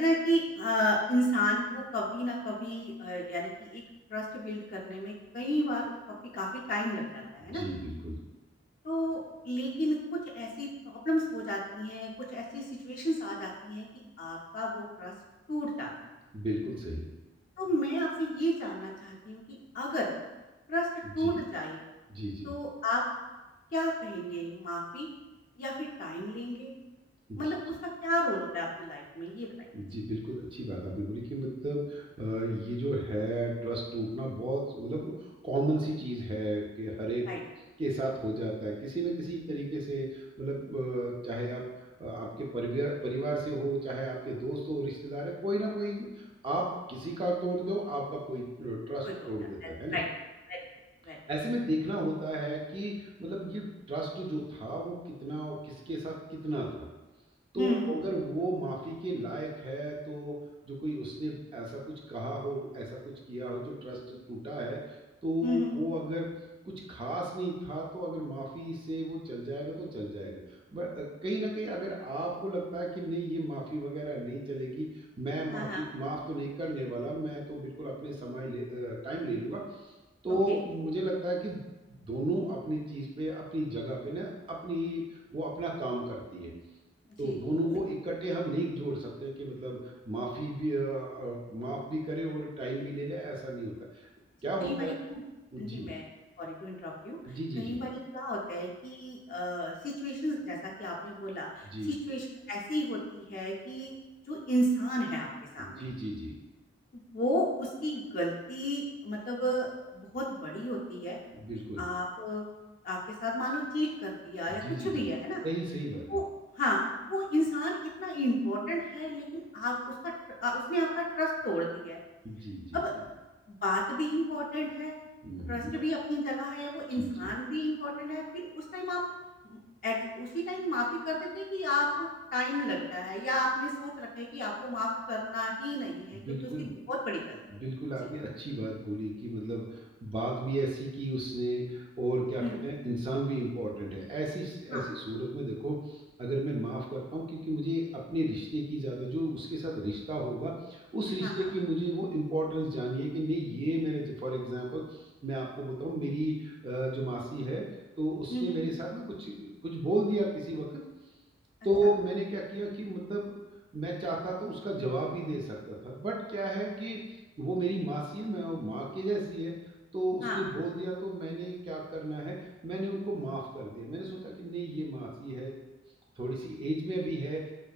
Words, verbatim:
ना कि अ, इंसान को कभी ना कभी अ, यानी कि एक ट्रस्ट बिल्ड करने में कई बार काफ़ी काफ़ी टाइम लग जाता है ना? जी, बिल्कुल। तो लेकिन कुछ ऐसी प्रॉब्लम्स हो जाती हैं, कुछ ऐसी सिचुएशंस आ जाती हैं कि आपका वो ट्रस्ट टूट जाता है। बिल्कुल सही। तो मैं आपसे ये जानना चाहती हूँ कि अगर ट्रस्ट जी। टूट जाए, जी, जी। तो आप क्या कहेंगे? माफ़ी या फिर टाइम लेंगे? जी, मतलब जी। उसका क्या रोल होता है आपकी लाइफ में? ये बताइए? जी, बिल्कुल अच्छी बात आपने बोली कि मतलब अ, ये जो है ट्रस्ट टूटना बहुत मतलब कॉमन सी चीज़ है कि हर एक राइट, के साथ हो जाता है। किसी न किसी तरीके से मतलब अ, चाहे आप अ, आपके परिवार परिवार से हो, चाहे आपके दोस्त हो, रिश्तेदार है, कोई ना कोई आप किसी का तोड़ दो, आपका कोई अ, ट्रस्ट कोई तोड़ तोड़ जाता है। देता है, है ना? Right, very true, very true. ऐसे में देखना होता है कि मतलब ये ट्रस्ट जो था वो कितना किसके साथ कितना था। तो हुँ, अगर वो माफ़ी के लायक है, तो जो कोई उसने ऐसा कुछ कहा हो, ऐसा कुछ किया हो जो ट्रस्ट टूटा है, तो हुँ, हुँ, वो अगर कुछ ख़ास नहीं था, तो अगर माफ़ी से वो चल जाएगा तो चल जाएगा। ब अ, कहीं न कहीं अगर आपको लगता है कि नहीं ये माफ़ी वग़ैरह नहीं चलेगी, मैं हाँ, माफ़ी हाँ, माफ़ तो नहीं करने वाला, मैं तो बिल्कुल अपने समय ले अ, टाइम ले लूँगा। ओके, तो मुझे लगता है कि दोनों अपनी चीज़ पे, अपनी जगह पे ना अपनी वो अपना काम करती है। तो जी, दोनों को इकट्ठे हम नहीं जोड़ सकते कि मतलब माफ़ी भी अ अ, माफ़ भी करे और टाइम भी ले ले, ऐसा नहीं होता। क्या कई होता है बारी क्या जी, जी, मैं सॉरी टू इंटरप्ट यू जी, जी, कई जी, बारी क्या होता है कि अ, सिचुएशंस जैसा कि आपने बोला, जी, सिचुएशन ऐसी होती है कि जो इंसान है आपके सामने, जी, जी, जी, वो उसकी गलती मतलब बहुत बड़ी होती है कि बिल्कुल। आप आपके साथ मान लो चीट कर दिया या जी, कुछ जी, भी जी। है, है ना? सही, सही बात है। वो हाँ, वो इंसान इतना इम्पोर्टेंट है लेकिन आप उसका ट अ, उसने आपका ट्रस्ट तोड़ दिया है। जी, जी, अब जी। बात भी इम्पोर्टेंट है, हुँ, हुँ। ट्रस्ट भी अपनी जगह है, वो जी, जी। इंसान भी इम्पोर्टेंट है, फिर उस टाइम आप उम, एग्ज़ उसी टाइम माफ़ी कर देते हैं कि आपको टाइम लगता है या आपने सोच रखा है कि आपको माफ़ करना ही नहीं है क्योंकि उसकी बिल्कुल, बहुत बड़ी गलती है? बिल्कुल जी। आपने अच्छी बात बोली कि मतलब बात भी ऐसी की उसने और क्या हुँ, कहते हैं इंसान भी इम्पोर्टेंट है। ऐसी स हाँ, ऐसी सूरत में देखो अगर मैं माफ़ करता हूँ क्योंकि मुझे अपने रिश्ते की ज़्यादा जो उसके साथ रिश्ता होगा, उस हाँ, रिश्ते हाँ। की मुझे वो इम्पोर्टेंस जाननी है कि नहीं ये मेरे ज फॉर एग्ज़ाम्पल मैं आपको बोलता हूँ मेरी अ, जो मासी है, तो हुँ, उसने हुँ। मेरे साथ ना कुछ कुछ बोल दिया किसी वक़्त अच्छा, तो मैंने क्या किया कि मतलब मैं चाहता तो उसका जवाब भी दे सकता था। बट क्या है कि वो मेरी मासी है, मैं वो माँ के जैसी है, तो उसने हाँ, बोल दिया तो मैंने क्या करना है, मैंने उनको माफ़ कर दिया। मैंने सोचा कि नहीं ये मासी है, थोड़ी-सी एज में भी है,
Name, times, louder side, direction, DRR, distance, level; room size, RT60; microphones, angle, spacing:
voice 1, 0.0-3.8 4.1-5.8 6.3-7.6 8.8-10.0 10.3-13.9 14.2-15.1 15.5-16.1 17.6-20.1 20.7-20.9 21.1-21.8 22.4-23.0 23.7-25.1 25.6-26.7 27.4-27.7 28.0-29.5 37.3-37.4 49.0-49.3 49.6-50.0 50.5-50.6 51.0-51.2 57.6-58.1 65.4-65.8 75.5-75.8 80.5-80.6 87.2-87.4 87.7-87.8 94.6-95.2 95.6-96.1 96.4-97.2 97.6-103.9 104.3-105.3 105.5-105.9 106.9-111.2 111.8-112.4 112.8-115.4 116.1-116.2 116.6-120.1 120.4-122.0 122.7-122.9 123.5-125.0 125.5-129.0 129.4-137.4 138.0-138.1 142.4-142.6 144.7-144.9 151.2-151.5 158.3-158.6 170.2-170.4, equal, 50° left, -2 dB, 0.4 m, -32 dB
voice 2, 7.5-8.2 16.3-17.1 21.2-21.3 22.1-22.5 27.3-27.4 29.7-37.3 37.8-41.6 42.0-50.0 51.3-56.9 57.5-60.4 60.7-66.3 66.6-79.6 80.2-81.6 81.9-86.5 87.2-93.7 94.4-94.9 95.5-95.9 97.2-97.8 101.7-101.9 105.6-106.4 111.4-111.8 114.5-115.1 115.4-116.2 122.2-122.8 125.2-125.7 127.0-127.3 136.1-136.7 137.5-157.6 158.0-160.8 161.6-163.4 163.7-167.0 167.4-169.5 169.9-172.4 172.6-175.5 176.2-177.4, right 1 dB, 30° right, -2 dB, 0.3 m, -34 dB
2.5 x 2.4 x 2.2 m, 1.1 s
head